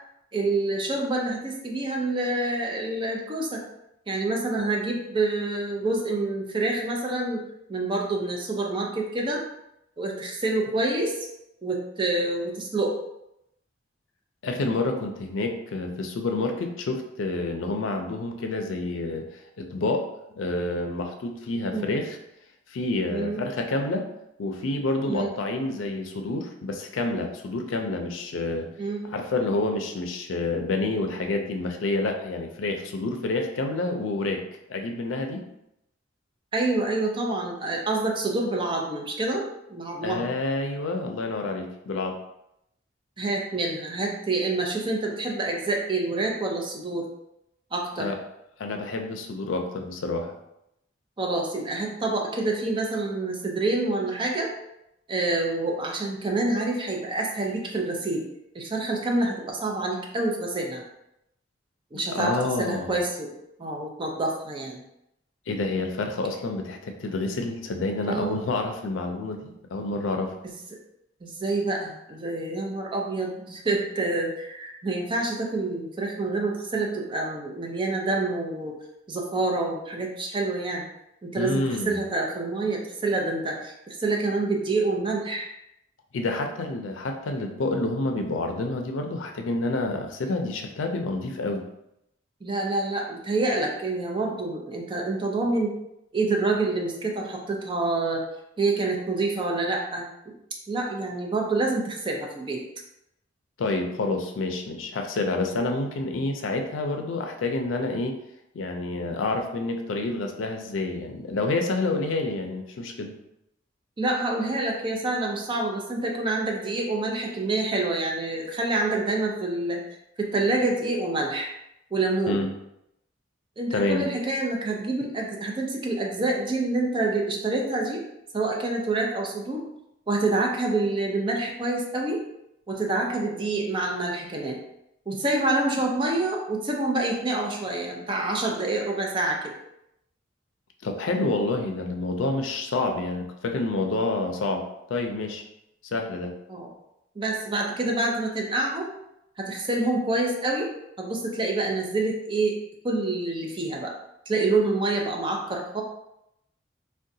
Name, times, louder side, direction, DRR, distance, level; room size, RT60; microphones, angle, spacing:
voice 1, 0.3-3.6 4.1-7.4 7.7-9.4 10.0-11.1 11.6-13.0 21.7-21.9 23.1-23.4 25.1-25.3 28.8-29.1 36.5-39.4 39.7-40.3 43.2-47.0 47.7-48.1 51.2-54.5 55.1-58.2 58.5-60.8 61.9-63.3 63.6-64.8 68.0-68.4 71.2-78.8 79.1-80.8 81.2-85.5 92.4-95.7 96.1-98.2 98.6-100.0 100.7-102.6 114.0-119.8 120.2-121.5 121.9-122.5 123.6-128.0 128.3-129.6 130.1-132.2 132.7-134.6 135.1-139.5 146.5-146.7 147.2-148.9 149.4-150.7 151.0-152.6 152.8-153.9 154.3-155.8, right 2 dB, 25° right, 0 dB, 0.5 m, -27 dB
voice 2, 14.4-19.3 19.6-20.1 20.3-22.2 22.7-24.0 24.4-28.7 29.1-34.4 34.7-35.4 40.0-42.2 48.0-48.2 48.6-50.3 62.1-63.0 65.5-70.4 81.3-82.0 86.1-91.6 103.6-108.2 108.5-113.1 122.3-122.5 123.7-124.1 140.8-144.6 144.9-145.4 145.8-146.3, left 2 dB, 90° left, 4 dB, 0.4 m, -28 dB
3.6 x 2.2 x 2.6 m, 0.83 s
head